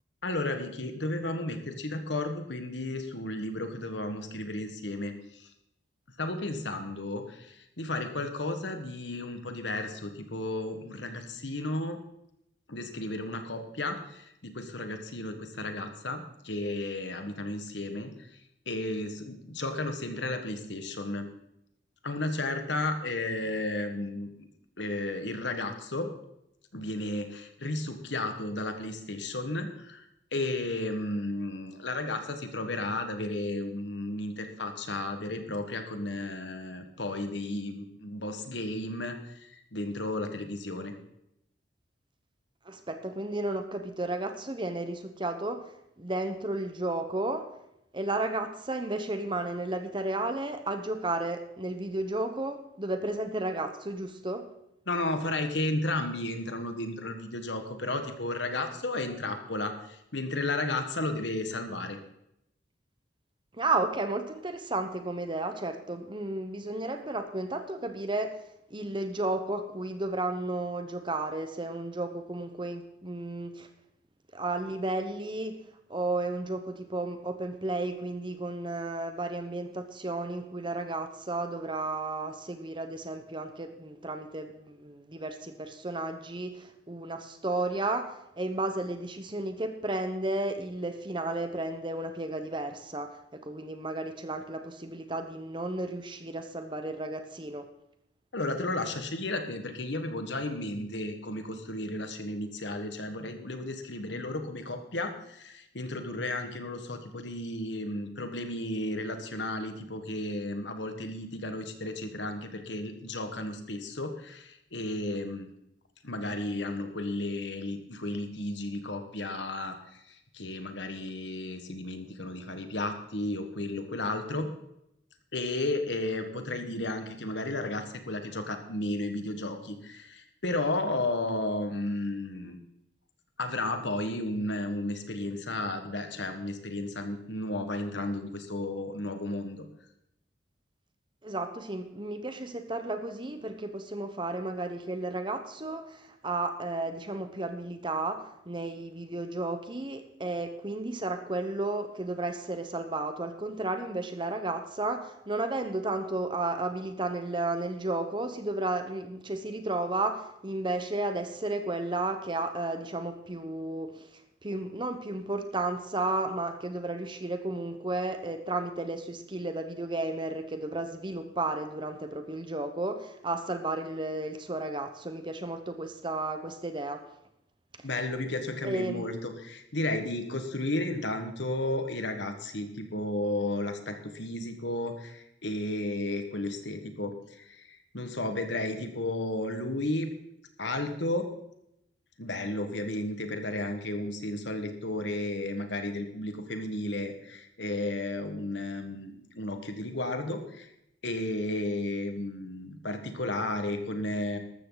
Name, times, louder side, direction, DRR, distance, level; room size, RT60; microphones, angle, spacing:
voice 1, 0.2-5.5 6.2-12.0 12.7-18.1 18.6-21.3 22.0-24.3 24.8-26.1 26.7-30.0 30.3-40.9 54.9-62.0 98.3-115.5 116.0-119.7 120.1-124.5 125.3-132.6 133.4-139.6 177.8-190.1 190.6-191.2 192.2-200.7 201.0-204.4, left 2 dB, 75° left, 6 dB, 1.7 m, -33 dB
voice 2, 42.6-45.7 46.0-47.5 47.9-54.5 63.5-68.4 68.7-73.7 74.3-75.6 75.9-97.6 141.2-164.1 164.4-177.0 178.6-179.1, right 2 dB, 25° right, 7 dB, 1.1 m, -33 dB
13.5 x 13.5 x 4.1 m, 0.79 s
head